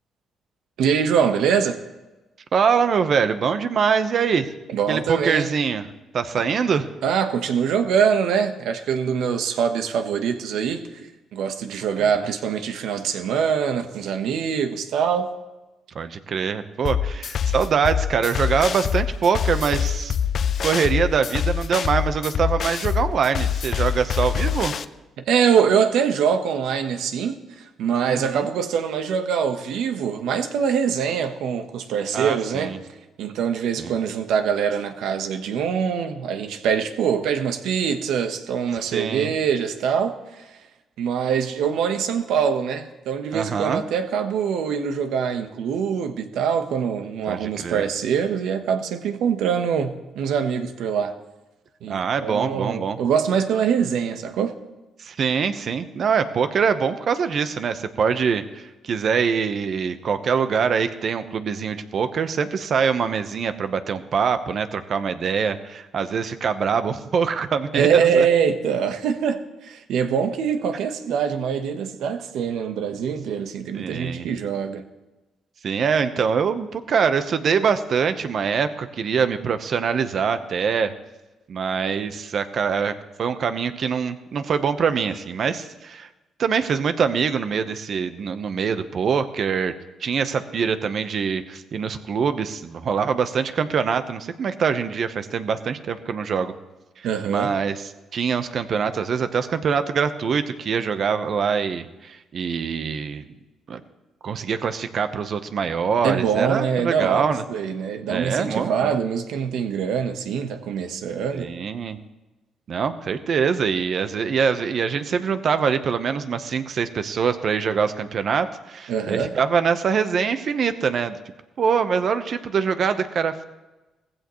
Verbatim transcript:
E aí, João, beleza? Fala, meu velho, bom demais. E aí? Bom Aquele também. pokerzinho, tá saindo? Ah, continuo jogando, né? Acho que é um dos meus hobbies favoritos aí. Gosto de jogar principalmente de final de semana, com os amigos e tal. Pode crer. Pô, saudades, cara. Eu jogava bastante poker, mas correria da vida não deu mais. Mas eu gostava mais de jogar online. Você joga só ao vivo? É, eu, eu até jogo online assim, mas acabo Uhum. gostando mais de jogar ao vivo, mais pela resenha com, com os Ah, parceiros, né? sim. Então, de vez em quando, Sim. juntar a galera na casa de um, a gente pede, tipo, pede umas pizzas, toma umas Sim. cervejas e tal. Mas eu moro em São Paulo, né? Então de vez em quando eu Aham. até acabo indo jogar em clube e tal, quando não Pode arrumo os crer. parceiros, e acabo sempre encontrando uns amigos por lá. Ah, é bom, bom, Então, eu bom. gosto mais pela resenha, sacou? Sim, sim. Não, é, poker é bom por causa disso, né? Você pode, quiser ir em qualquer lugar aí que tenha um clubezinho de poker, sempre sai uma mesinha para bater um papo, né? Trocar uma ideia. Às vezes ficar brabo um pouco com a mesa. Eita! E é bom que qualquer cidade, a maioria das cidades tem, né? No Brasil inteiro, assim, tem muita gente que Sim. joga. Sim, é, então, eu, pô, cara, eu estudei bastante uma época, queria me profissionalizar até, mas a ca- foi um caminho que não, não foi bom para mim, assim, mas também fiz muito amigo no meio desse, no, no meio do poker, tinha essa pira também de ir nos clubes, rolava bastante campeonato, não sei como é que tá hoje em dia, faz tempo, bastante tempo que eu não jogo, Aham. mas tinha uns campeonatos, às vezes até os campeonatos gratuitos que ia jogar lá e, e conseguia classificar para os outros É maiores, bom, era né? É da hora legal, isso né? daí, né? Dá uma É, mó, incentivada, mesmo que não tem grana, assim, tá começando. sim. Não, certeza. E, às ve- e, a, e a gente sempre juntava ali pelo menos umas cinco, seis pessoas para ir jogar os campeonatos. Daí Aham. ficava nessa resenha infinita, né? Tipo, pô, mas olha o tipo da jogada que o cara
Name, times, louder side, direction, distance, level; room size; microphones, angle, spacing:
voice 1, 0.8-1.8 4.7-5.5 7.0-15.3 25.2-27.4 27.8-32.8 33.2-40.5 41.0-51.1 51.8-54.6 67.7-74.8 97.0-97.5 106.0-111.5 118.9-119.3, right 7 dB, 80° right, 1.2 m, -24 dB
voice 2, 2.5-4.5 4.9-5.9 6.1-6.9 12.0-12.3 15.9-20.2 20.6-24.7 28.0-28.5 32.1-32.8 33.8-33.9 38.9-39.3 43.3-43.8 47.3-47.8 51.9-53.0 55.0-68.3 73.7-74.3 75.6-80.9 81.5-82.9 83.2-86.1 86.4-89.7 90.0-96.5 97.0-97.7 98.1-103.3 103.7-103.8 104.2-107.4 108.1-109.0 111.3-112.0 112.7-121.2 121.6-123.5, right 6 dB, 55° right, 1.0 m, -24 dB
sound 1, 16.8-24.8, left 8 dB, 55° left, 0.5 m, -25 dB
18.0 x 15.5 x 3.2 m
cardioid pair, 90°, 0 cm